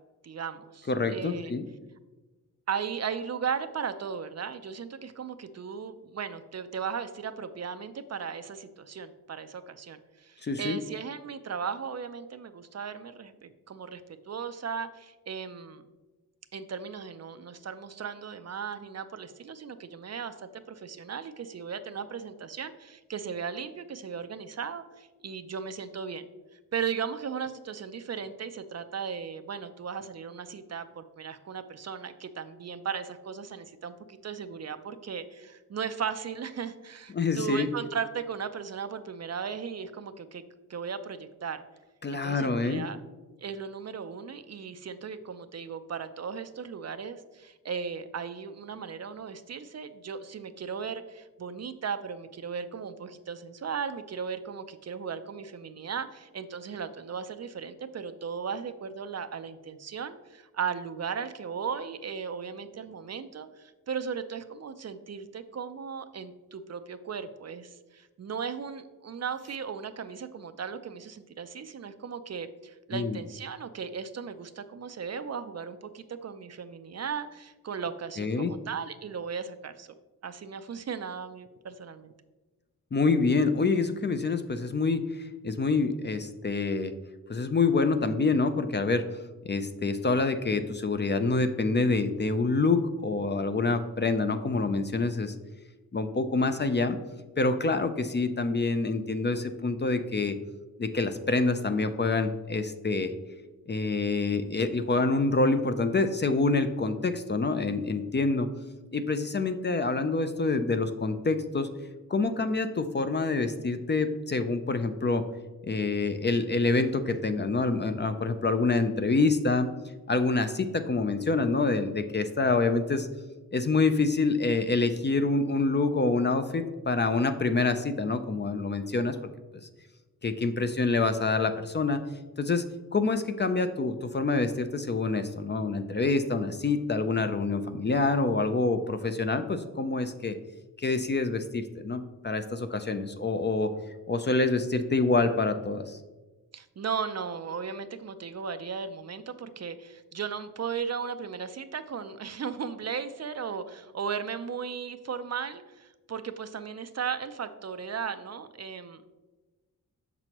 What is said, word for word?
digamos. Correcto, Eh, sí. hay hay lugares para todo, ¿verdad? Y yo siento que es como que tú, bueno, te te vas a vestir apropiadamente para esa situación, para esa ocasión. Sí, sí. Eh, si es en mi trabajo, obviamente me gusta verme respe como respetuosa, em, en términos de no no estar mostrando de más ni nada por el estilo, sino que yo me vea bastante profesional y que si voy a tener una presentación, que se vea limpio, que se vea organizado y yo me siento bien. Pero digamos que es una situación diferente y se trata de, bueno, tú vas a salir a una cita por primera vez con una persona que también para esas cosas se necesita un poquito de seguridad porque no es fácil tú Sí, encontrarte con una persona por primera vez y es como que, okey, ¿qué voy a proyectar? Entonces, claro, ¿eh? seguridad es lo número uno y siento que, como te digo, para todos estos lugares, eh, hay una manera de uno vestirse. Yo, si me quiero ver bonita, pero me quiero ver como un poquito sensual, me quiero ver como que quiero jugar con mi feminidad, entonces el atuendo va a ser diferente, pero todo va de acuerdo a la a la intención, al lugar al que voy, eh, obviamente al momento, pero sobre todo es como sentirte cómodo en tu propio cuerpo. Es, no es un, un outfit o una camisa como tal lo que me hizo sentir así, sino es como que la Mm, intención, ok, esto me gusta cómo se ve, voy a jugar un poquito con mi feminidad, con la ocasión como okey. tal y lo voy a sacar. So, así me ha funcionado a mí personalmente. Muy bien. Oye, y eso que mencionas, pues, es muy es muy, este, pues, es muy bueno también, ¿no? Porque, a ver, este, esto habla de que tu seguridad no depende de de un look o alguna prenda, ¿no? Como lo mencionas, es va un poco más allá, pero claro que sí, también entiendo ese punto de que de que las prendas también juegan, este, eh, eh, y juegan un rol importante según el contexto, ¿no? En entiendo. Y precisamente hablando de esto de de los contextos, ¿cómo cambia tu forma de vestirte según, por ejemplo, eh, el el evento que tengas, no? Al ah, por ejemplo, alguna entrevista, alguna cita, como mencionas, ¿no? De de que esta, obviamente, es es muy difícil, eh, elegir un un look o un outfit para una primera cita, ¿no? Como lo mencionas, porque, pues, ¿qué qué impresión le vas a dar a la persona? Entonces, ¿cómo es que cambia tu tu forma de vestirte según esto, no? Una entrevista, una cita, alguna reunión familiar o algo profesional, pues, ¿cómo es que que decides vestirte, no? Para estas ocasiones, o o o sueles vestirte igual para todas. No, no, obviamente, como te digo, varía del momento porque yo no puedo ir a una primera cita con un blazer o, o verme muy formal, porque pues también está el factor edad, ¿no? Em,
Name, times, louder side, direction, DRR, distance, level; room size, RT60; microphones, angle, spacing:
voice 1, 0.2-1.5 2.7-14.0 14.3-15.8 16.5-26.2 26.7-40.4 40.7-41.6 42.1-43.0 43.4-79.9 80.2-82.1 146.5-159.0, right 6 dB, 45° right, 11 dB, 0.4 m, -36 dB
voice 2, 0.9-1.6 10.4-10.8 37.1-37.7 42.0-42.8 72.9-73.2 78.2-78.5 82.9-86.9 87.3-89.0 89.4-95.3 95.9-97.0 97.4-100.4 100.8-103.1 103.7-108.5 108.9-111.7 112.1-115.2 115.6-119.7 120.1-123.1 123.5-129.2 130.2-132.0 132.4-132.6 132.9-140.4 140.8-143.7 144.1-146.0, left 3 dB, 30° left, 9 dB, 0.4 m, -26 dB
6.7 x 6.0 x 2.9 m, 1.2 s
wide cardioid pair, 85°, 36 cm